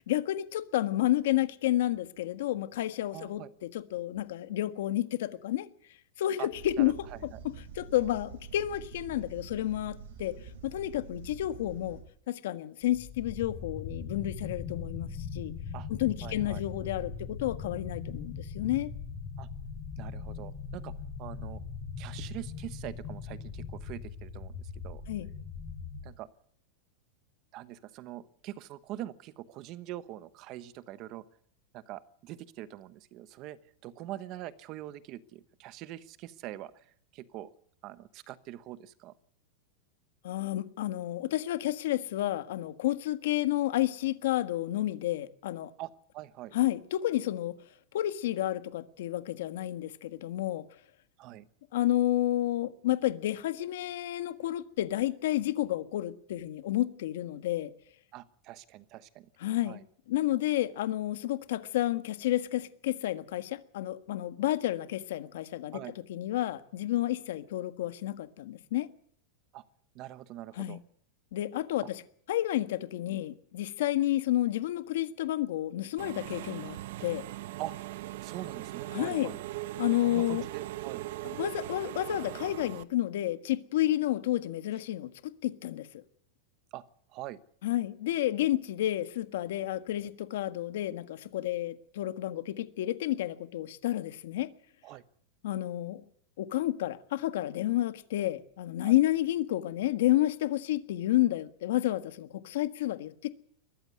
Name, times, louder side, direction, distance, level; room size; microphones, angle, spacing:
voice 1, 0.1-5.7 6.2-7.0 7.7-10.3 10.6-12.0 12.3-15.5 15.9-18.9 25.1-25.3 40.2-45.7 46.5-47.5 47.9-50.6 51.7-57.7 59.4-59.8 60.1-65.8 66.1-68.9 70.6-70.8 71.3-72.0 72.3-76.8 77.0-77.2 78.9-79.3 79.8-80.4 81.4-85.9 87.6-94.5 95.4-96.0 96.4-103.3, left 14 dB, 65° left, 1.6 m, -30 dB
voice 2, 3.1-3.5 6.4-6.5 6.8-7.2 15.7-15.9 16.2-16.6 19.4-19.5 20.0-20.9 21.2-21.6 22.0-25.0 26.0-26.3 27.5-31.2 31.7-36.8 37.1-37.5 37.8-39.1 45.8-46.5 51.2-51.5 58.1-59.3 59.6-59.8 65.7-66.0 69.5-69.6 69.9-70.8 77.6-77.7 78.2-79.4 80.0-81.0 86.7-86.8 87.1-87.4 94.8-95.0 98.8-98.9, right 14 dB, 30° right, 1.0 m, -43 dB
sound 1, 6.5-12.0, right 5 dB, 75° right, 6.0 m, -47 dB
sound 2, 12.8-26.0, left 5 dB, 30° left, 7.3 m, -40 dB
Engine / Mechanisms, 76.0-82.8, right 16 dB, 60° right, 0.9 m, -39 dB
20.5 x 15.0 x 9.5 m
supercardioid pair, 175°, 0 cm